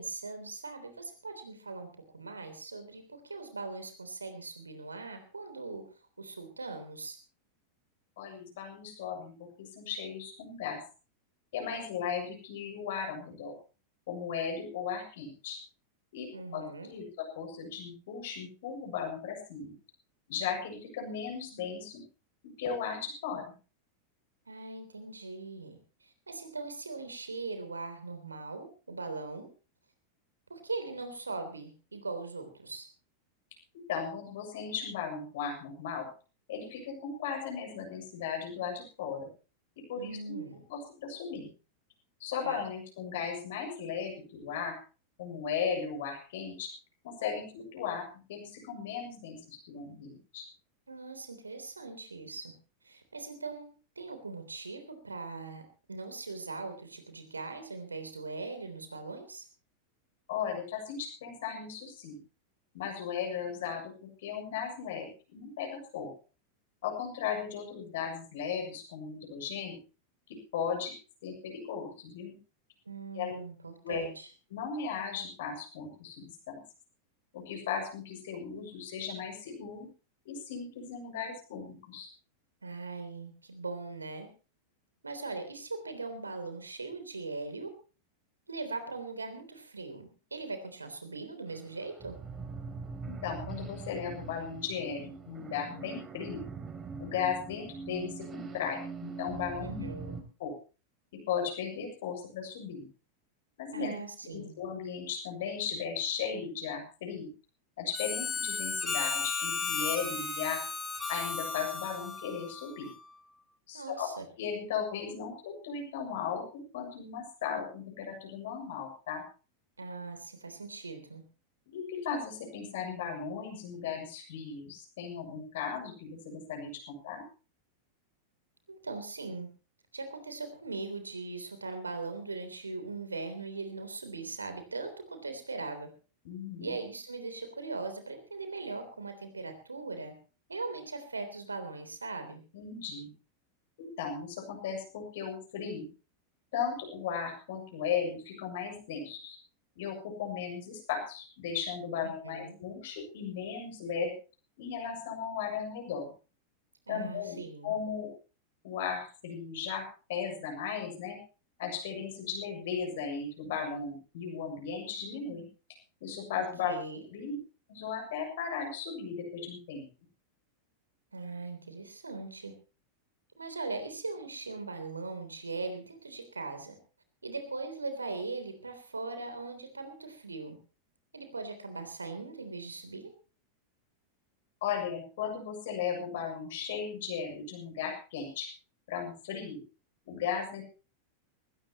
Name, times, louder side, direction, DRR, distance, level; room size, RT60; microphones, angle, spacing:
voice 1, 0.0-1.9 2.1-5.9 6.2-7.2 16.3-16.9 24.5-29.5 30.5-32.9 40.0-40.6 42.4-42.7 50.9-52.5 52.8-59.4 72.8-74.3 82.6-84.3 85.0-87.7 88.5-92.2 99.6-100.2 103.7-104.6 113.7-114.2 119.8-121.2 128.7-129.5 129.9-135.9 136.6-140.1 140.5-142.4 152.0-152.6 156.9-157.7 166.3-167.0 171.1-172.5 173.4-176.8 177.2-180.6 181.1-183.1, right 3 dB, 80° right, 9 dB, 3.4 m, -40 dB
voice 2, 8.2-10.8 11.5-13.5 14.1-15.6 16.1-19.7 20.3-22.0 22.4-23.4 33.7-36.1 36.5-39.3 39.9-40.4 40.7-41.5 42.2-44.8 45.2-46.7 47.0-50.5 60.3-62.2 62.7-66.1 66.8-69.8 70.3-70.9 71.2-72.4 73.1-73.4 73.8-74.0 74.5-76.6 77.3-79.9 80.3-82.1 93.1-96.4 97.0-99.9 100.4-100.5 101.1-102.9 103.6-103.9 104.3-107.3 107.8-110.6 111.1-112.9 113.7-114.1 114.4-119.2 121.7-127.2 136.2-136.8 142.5-143.1 143.8-145.9 146.5-149.4 149.8-154.1 154.6-156.1 156.9-158.1 158.6-159.8 160.1-161.2 161.6-165.5 166.0-166.8 167.1-167.4 167.7-169.9 184.6-188.5 188.9-189.6 190.1-190.6, left 7 dB, 55° left, 4 dB, 6.9 m, -36 dB
sound 1, 91.5-100.2, right 4 dB, 20° right, 3.9 m, -42 dB
Harmonica, 107.9-113.1, left 4 dB, 15° left, 4.7 m, -34 dB
20.5 x 17.5 x 3.0 m, 0.35 s
figure-of-eight pair, 90°, 0 cm